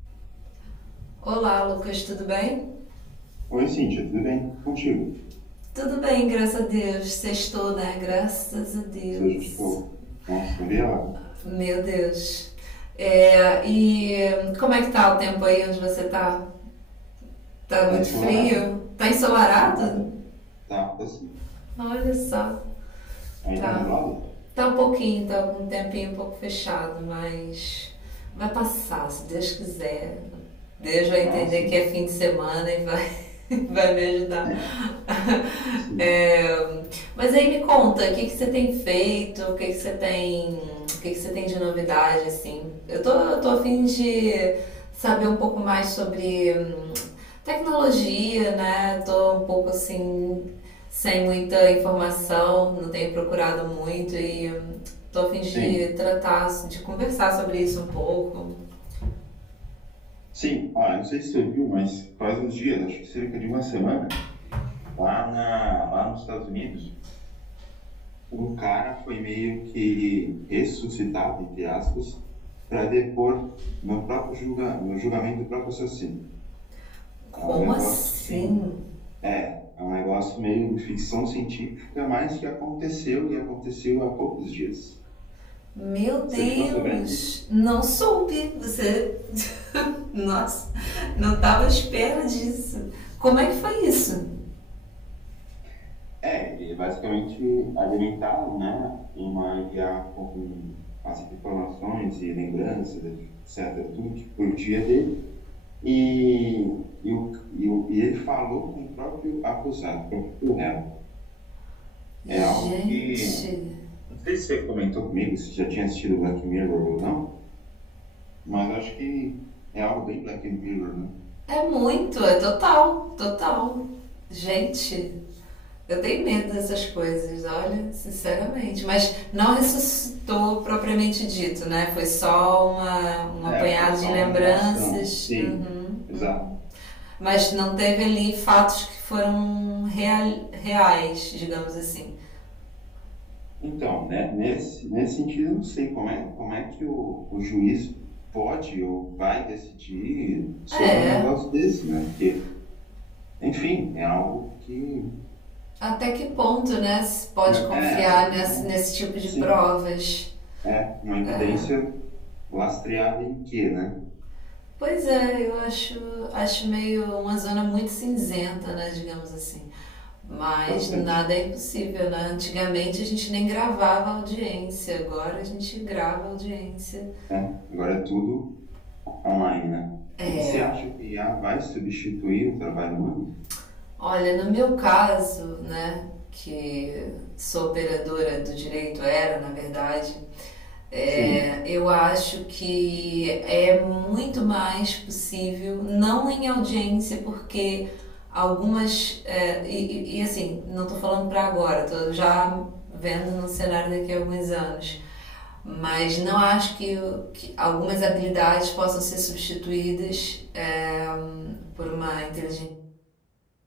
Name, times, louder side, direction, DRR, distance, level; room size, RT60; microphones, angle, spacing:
voice 1, 1.2-2.6 5.7-9.4 10.2-10.5 11.4-12.7 13.0-16.5 17.7-20.0 21.7-22.6 23.6-23.9 24.6-27.9 28.3-30.4 30.8-33.2 33.5-44.7 45.0-47.0 47.4-50.4 51.0-54.7 55.1-58.5 64.1-64.2 64.5-64.6 77.4-78.0 78.3-78.8 85.8-94.2 112.2-113.9 121.5-123.8 124.3-125.2 125.9-136.5 136.8-136.9 137.2-142.1 150.7-151.3 155.8-160.2 161.2-161.7 164.8-169.9 170.3-177.0 180.2-180.7 184.0-186.1 186.3-190.5 190.9-197.9 198.3-212.6, right 1 dB, 40° right, -9 dB, 0.7 m, -23 dB
voice 2, 3.5-5.1 9.2-9.7 10.3-11.0 17.9-18.5 19.6-19.9 20.7-21.3 23.4-24.1 31.2-31.7 34.4-34.5 35.9-36.0 55.5-55.7 60.3-64.1 65.0-66.9 68.3-72.1 72.7-73.4 73.8-76.1 77.3-78.6 79.2-84.9 86.3-87.3 95.6-95.8 96.2-100.7 101.0-103.1 103.5-104.1 104.4-105.0 105.8-106.8 107.0-107.2 107.5-110.7 112.3-113.4 114.3-117.2 118.5-119.3 119.7-121.1 133.4-135.6 136.1-136.4 143.6-147.9 148.3-152.3 153.4-155.1 157.5-158.0 158.4-158.6 159.3-159.5 160.6-161.8 162.5-163.9 170.7-171.0 177.3-178.4 179.2-179.8 180.4-183.3 191.1-191.4, equal, 70° right, -6 dB, 1.0 m, -26 dB
3.1 x 2.0 x 2.5 m, 0.64 s
head